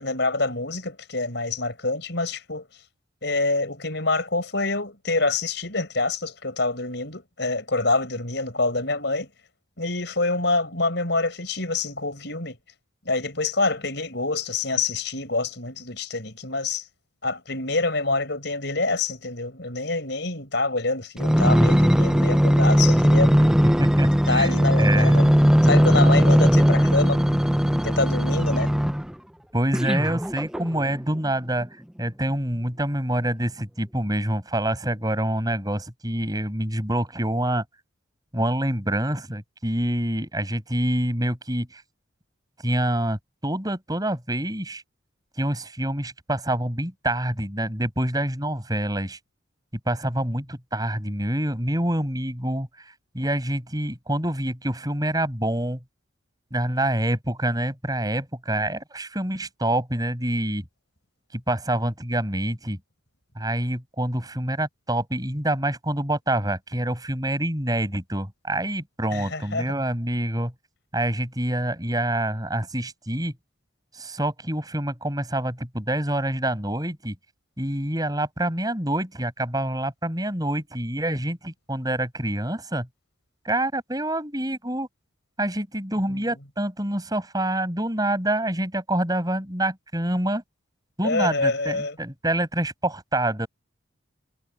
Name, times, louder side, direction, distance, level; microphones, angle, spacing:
voice 1, 0.0-2.6 3.2-9.3 9.8-12.6 13.0-16.9 17.2-23.3 24.3-25.3 25.6-27.3 27.8-28.7 69.1-69.7 86.1-86.2 91.0-91.9, left 3 dB, 55° left, 6.8 m, -26 dB
sound 1, 21.2-29.1 29.7-31.0 31.6-31.7, equal, 5° right, 0.7 m, -19 dB
voice 2, 23.8-25.3 29.5-31.7 32.0-37.6 38.3-41.8 42.6-44.8 45.4-49.2 49.9-55.8 56.5-60.6 61.5-62.8 63.4-70.5 70.9-73.3 73.9-77.2 77.6-82.9 83.4-84.9 85.4-90.4 91.0-93.5, right 1 dB, 20° right, 7.5 m, -26 dB
head